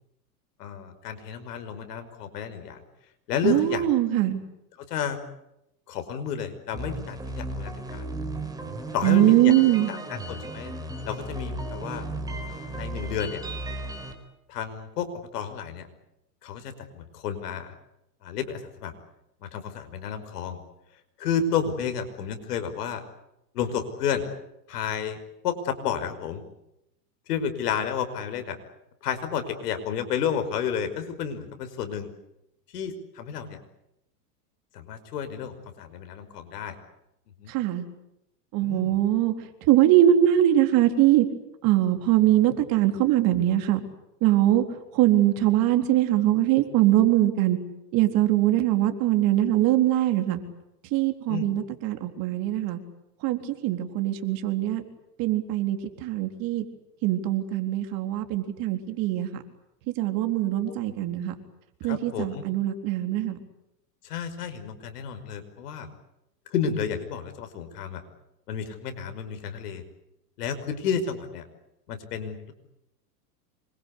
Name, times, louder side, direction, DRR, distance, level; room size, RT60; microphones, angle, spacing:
voice 1, 0.6-2.8 3.3-3.8 4.8-5.2 5.9-8.0 8.9-9.5 9.9-10.7 11.0-12.0 12.5-13.4 14.5-15.1 15.3-15.9 16.4-17.7 18.2-18.9 19.4-20.6 21.2-23.0 23.5-24.2 24.7-25.2 25.4-26.4 27.3-28.6 29.0-32.1 32.7-33.6 34.7-36.7 37.4-37.5 38.6-38.9 51.3-51.4 60.7-60.8 61.9-62.4 64.0-65.9 66.5-68.0 68.5-69.8 70.4-71.4 71.9-72.5, left 7 dB, 75° left, 9 dB, 5.6 m, -31 dB
voice 2, 3.4-4.4 9.0-9.9 37.5-37.8 38.5-39.3 39.6-41.3 41.6-43.8 44.2-44.6 44.9-47.6 47.9-50.4 50.9-52.8 53.2-54.8 55.2-56.6 57.0-59.4 60.0-61.3 61.8-63.4, right 13 dB, 45° right, 6 dB, 4.0 m, -22 dB
sound 1, 6.7-14.1, right 1 dB, 10° right, 4.6 m, -35 dB
26.5 x 24.0 x 8.4 m, 0.85 s
supercardioid pair, 130°, 48 cm